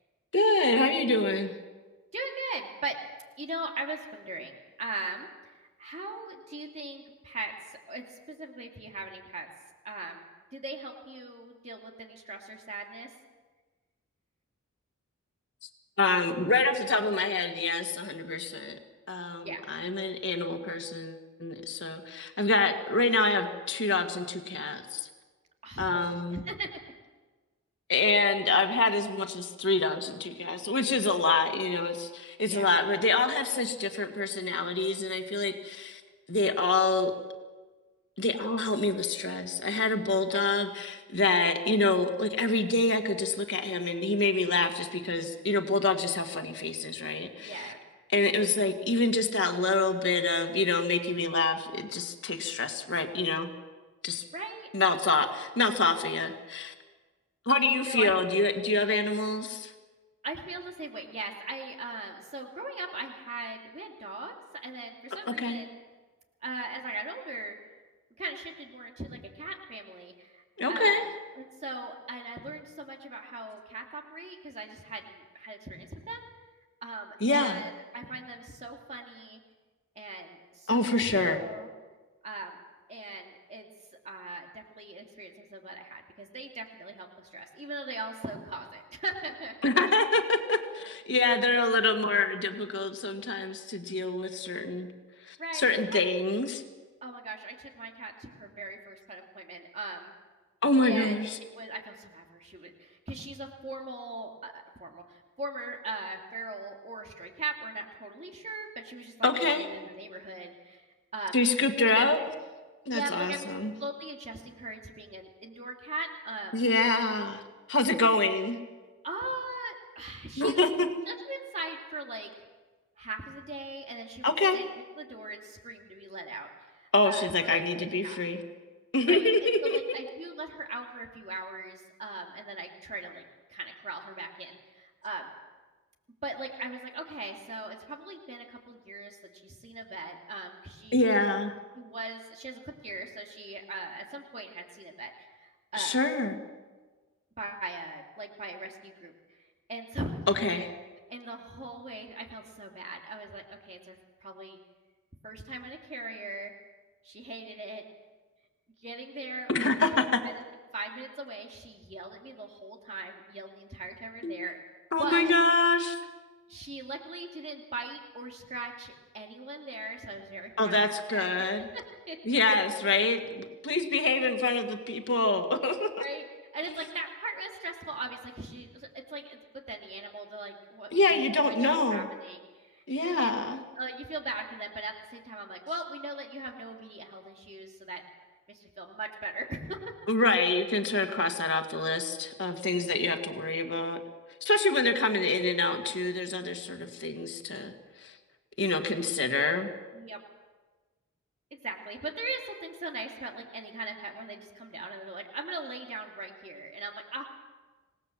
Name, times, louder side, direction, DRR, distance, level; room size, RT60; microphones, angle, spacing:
voice 1, 0.3-1.5 16.0-18.8 19.1-25.1 25.8-26.4 27.9-36.0 36.3-37.1 38.2-47.7 48.1-53.5 54.0-54.2 54.7-56.7 57.5-59.7 65.4-65.6 70.6-71.0 77.2-77.6 80.7-81.4 89.6-94.9 95.3-96.6 100.6-101.4 109.2-109.7 111.3-112.2 112.9-113.7 116.5-117.4 117.7-118.6 120.4-120.9 124.2-124.6 126.9-128.4 128.9-129.8 140.9-141.5 145.7-146.4 150.4-150.7 159.5-160.2 164.2-164.3 164.9-166.0 170.6-171.6 172.3-176.0 176.6-176.8 180.9-182.1 182.9-183.6 190.1-194.0 194.4-197.7 198.0-198.1 198.6-199.7, left 3 dB, 60° left, 6 dB, 1.8 m, -26 dB
voice 2, 2.1-3.0 3.4-9.5 9.8-13.1 19.4-19.6 25.6-26.8 32.4-32.7 40.3-40.4 45.6-45.8 47.4-47.8 54.3-54.7 57.8-58.1 60.2-65.7 66.4-67.6 68.2-70.4 70.7-71.0 71.4-76.3 76.8-79.4 80.0-81.7 82.2-82.6 82.9-83.7 84.0-89.7 95.4-96.0 97.0-100.1 100.8-110.8 111.1-111.4 111.9-112.1 112.9-113.5 113.8-116.6 119.0-120.6 121.1-122.3 123.0-124.7 125.0-127.6 128.0-128.2 129.0-129.3 129.6-133.2 133.5-135.3 136.2-141.1 141.7-145.1 145.4-146.0 147.4-149.1 149.7-150.7 151.1-154.6 155.2-156.5 157.0-157.8 158.8-160.4 160.7-164.6 165.0-165.3 166.5-171.3 171.7-172.2 176.0-176.3 176.5-182.8 183.2-183.3 183.8-188.0 188.5-189.8 192.8-193.0 199.9-200.2 201.5-207.2, right 2 dB, 30° right, 2 dB, 2.6 m, -39 dB
26.5 x 18.5 x 7.4 m, 1.3 s
head